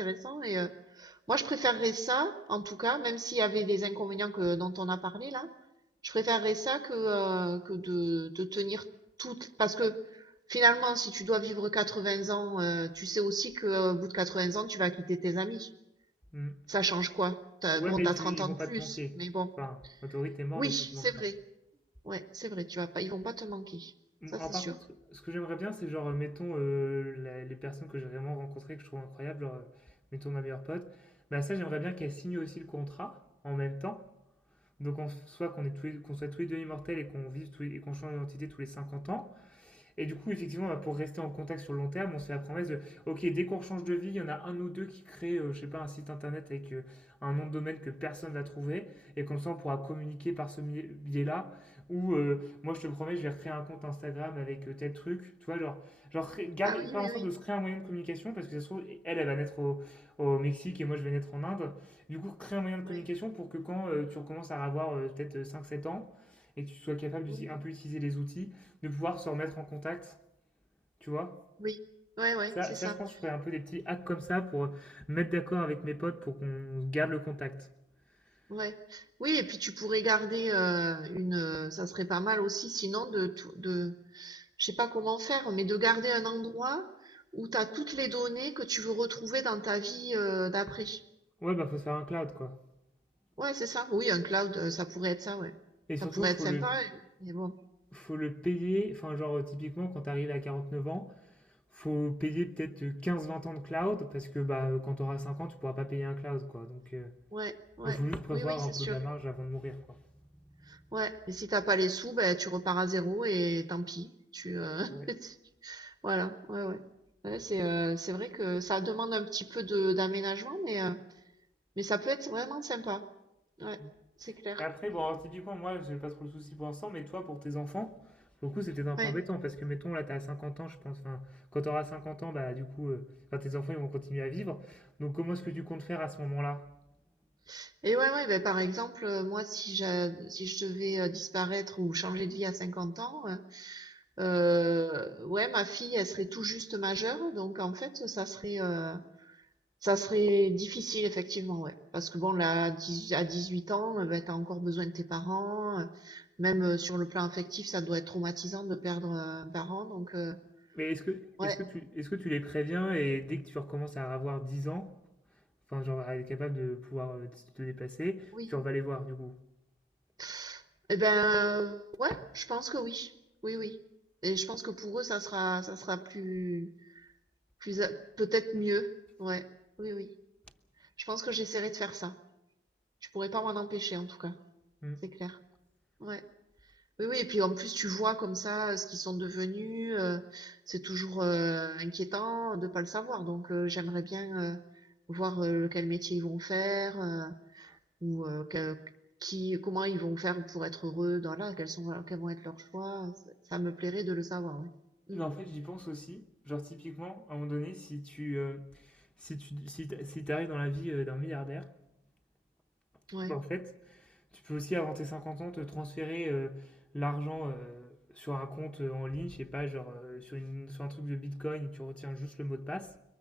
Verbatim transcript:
intéressant. Et euh, moi, je préférerais ça, en tout cas, même s'il y avait les inconvénients que, dont on a parlé là, je préférerais ça que, euh, que de, de tenir tout. Parce que finalement, si tu dois vivre quatre-vingts ans, euh, tu sais aussi qu'au bout de quatre-vingts ans, tu vas quitter tes amis. Hmm. Ça change quoi? T'as, Ouais, bon, mais t'as ils, trente ils ans vont de pas te plus, manquer. mais bon. Enfin, en théorie, t'es mort, mais ça Oui, te c'est manque pas. vrai. Ouais, c'est vrai, tu vas pas, ils vont pas te manquer. Ça, Alors, c'est par sûr. contre, ce que j'aimerais bien, c'est genre, euh, mettons, euh, la- les personnes que j'ai vraiment rencontrées, que je trouve incroyables, genre, euh, mettons ma meilleure pote, bah ça, j'aimerais bien qu'elle signe aussi le contrat en même temps. Donc, on, soit qu'on est tous les- qu'on soit tous les deux immortels et qu'on vive tous les- et qu'on change d'identité tous les cinquante ans. Et du coup, effectivement, bah, pour rester en contact sur le long terme, on se fait la promesse de, ok, dès qu'on change de vie, il y en a un ou deux qui créent, euh, je sais pas, un site internet avec euh, un nom de domaine que personne n'a trouvé, et comme ça, on pourra communiquer par ce mi- biais-là. Ou euh, moi, je te promets, je vais recréer un compte Instagram avec euh, tel truc, tu vois, genre, genre cré- Ah garder, oui, faire en oui, sorte de oui. se créer un moyen de communication, parce que ça se trouve, elle, elle va naître au, au Mexique et moi, je vais naître en Inde. Du coup, créer un moyen de Oui, communication pour que quand euh, tu recommences à avoir euh, peut-être cinq sept ans, et que tu sois capable d'utiliser- un oui, peu utiliser les outils, de pouvoir se remettre en contact, tu vois. oui. Ouais, ouais, Ça, c'est ça, je ça. pense que je ferais un peu des petits hacks comme ça pour me mettre d'accord avec mes potes pour qu'on garde le contact. Ouais. Oui, et puis tu pourrais garder euh, une. euh, Ça serait pas mal aussi, sinon de, tout- de, je sais pas comment faire, mais de garder un endroit où tu as toutes les données que tu veux retrouver dans ta vie euh, d'après. Ouais, bah faut se faire un cloud, quoi. Ouais, c'est ça. Oui, un cloud, euh, ça pourrait être ça, ouais. Et Ça surtout, pourrait être faut le, sympa, mais bon. faut le payer, enfin genre euh, typiquement quand tu arrives à quarante-neuf ans, faut payer peut-être quinze vingt ans de cloud, parce que bah, euh, quand tu auras cinq ans, tu pourras pas payer un cloud, quoi. Donc euh, Ouais, il ouais. faut juste Oui, oui, prévoir un c'est peu sûr. la marge avant de mourir, quoi. Ouais. Et si t'as pas les sous, ben tu repars à zéro et tant pis. Tu, euh, Ouais. Voilà. Ouais, ouais. Ouais, c'est euh, c'est vrai que ça demande un petit peu de d'aménagement, mais euh, mais ça peut être vraiment sympa. Ouais, c'est Et clair. après, bon, alors, typiquement, moi, j'ai pas trop le souci pour l'instant, mais toi, pour tes enfants, pour le coup, c'était un peu Ouais. embêtant, parce que, mettons, là, t'as cinquante ans, je pense, enfin, quand t'auras cinquante ans, bah, du coup, euh, enfin, tes enfants, ils vont continuer à vivre. Donc, comment est-ce que tu comptes faire à ce moment-là? Et ouais, ouais, ben par exemple, euh, moi, si j'ai, si je devais euh, disparaître ou changer de vie à cinquante ans, euh, euh, ouais, ma fille, elle serait tout juste majeure, donc en fait, ça serait, euh, ça serait difficile, effectivement, ouais. Parce que bon, là, à dix à dix-huit ans, euh, ben, t'as encore besoin de tes parents, euh, même euh, sur le plan affectif, ça doit être traumatisant de perdre euh, un parent, donc, euh, Mais est-ce que, est-ce ouais. que tu, est-ce que tu les préviens et dès que tu recommences à avoir dix ans, enfin, genre, à être capable de pouvoir euh, te déplacer, tu Oui. vas les voir, du coup? Eh ben, ouais, je pense que oui. Oui, oui. Et je pense que pour eux, ça sera, ça sera plus, plus, a- peut-être mieux. Ouais. Oui, oui. Je pense que j'essaierai de faire ça. Je pourrais pas m'en empêcher, en tout cas. Hmm. C'est clair. Ouais. Oui, oui. Et puis en plus, tu vois comme ça euh, ce qu'ils sont devenus. euh, c'est toujours euh, inquiétant de pas le savoir. Donc, euh, j'aimerais bien euh, voir euh, quel métier ils vont faire. euh, ou euh, que- qui, comment ils vont faire pour être heureux dans là, quels sont, quels vont être leurs choix. Ça, ça me plairait de le savoir, oui. Mais Mm. en fait, j'y pense aussi. Genre, typiquement, à un moment donné, si tu, euh, si tu, si t'a- si t'arrives dans la vie euh, d'un milliardaire, bah, Ouais, en fait, tu peux aussi, avant tes cinquante ans, te transférer euh, l'argent euh, sur un compte euh, en ligne, je sais pas, genre euh, sur une, sur un truc de Bitcoin, et tu retiens juste le mot de passe.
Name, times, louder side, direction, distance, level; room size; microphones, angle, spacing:
voice 1, 0.0-5.5 6.0-8.8 9.2-15.7 16.7-19.5 20.6-21.3 22.0-23.9 24.3-24.7 56.6-57.2 62.9-63.0 67.3-67.5 71.6-71.8 72.2-72.9 78.5-91.0 93.4-95.5 96.1-96.9 97.2-97.5 107.3-108.0 108.3-108.9 110.7-115.4 115.6-116.8 117.2-121.0 121.8-123.0 123.6-123.8 124.2-124.6 129.0-129.1 137.5-149.4 149.8-160.4 161.4-161.6 168.3-168.5 170.2-170.6 170.9-173.1 173.4-173.8 174.2-177.1 177.6-178.9 179.2-179.5 179.8-180.1 181.0-182.2 183.1-184.4 185.0-185.4 186.0-186.2 187.0-194.6 195.1-198.8 199.2-203.2 203.5-204.7 205.1-205.2 213.1-213.3, right 2 dB, 20° right, 0.8 m, -33 dB
voice 2, 17.7-19.1 19.6-21.1 24.2-29.7 30.1-34.0 34.8-70.2 71.0-71.4 72.6-77.7 91.4-92.6 95.9-96.7 97.9-101.2 101.7-107.1 107.8-110.0 114.9-115.1 117.3-117.4 123.8-123.9 124.6-136.7 160.7-164.9 165.7-169.4 172.1-172.2 184.8-185.0 205.1-211.7 213.2-222.9, equal, 5° left, 0.8 m, -36 dB
23.0 x 20.0 x 7.3 m
head